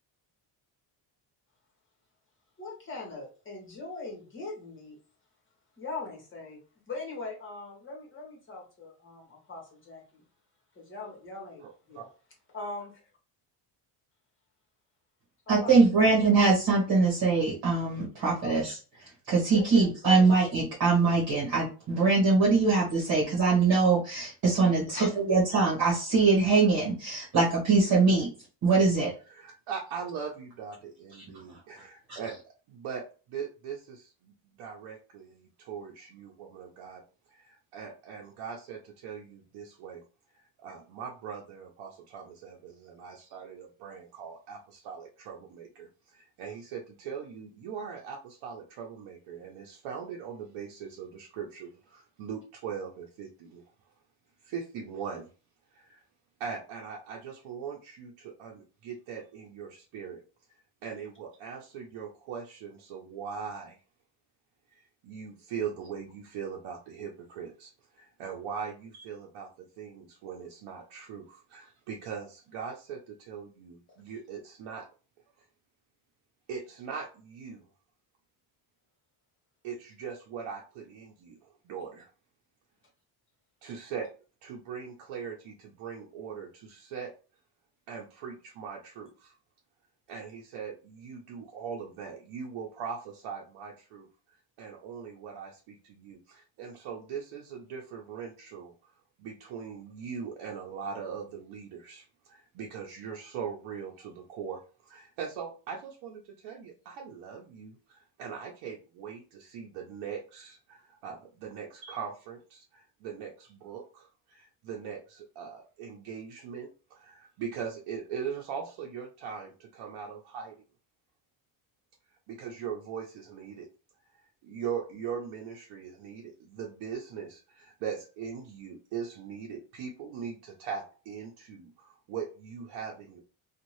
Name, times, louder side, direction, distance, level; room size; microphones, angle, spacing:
voice 1, 2.6-5.0 5.8-6.6 6.9-10.2 10.7-12.1 12.5-13.0 15.6-16.1 18.4-18.6 19.5-20.3 24.9-25.1, left 3 dB, 25° left, 1.2 m, -41 dB
voice 2, 15.5-18.8 19.3-28.3 28.6-29.1 31.1-31.6 32.1-32.2, right 4 dB, 50° right, 1.2 m, -23 dB
voice 3, 29.3-33.0 33.3-37.0 37.3-40.0 40.4-53.6 54.4-55.3 55.7-56.0 56.4-60.2 60.8-63.8 64.7-74.8 76.5-77.7 79.6-82.1 83.6-84.1 84.4-87.1 87.9-89.4 90.1-98.7 99.2-120.5 122.3-123.7 124.2-133.2, right 6 dB, 85° right, 0.8 m, -40 dB
2.7 x 2.4 x 3.0 m
cardioid pair, 150°, 48 cm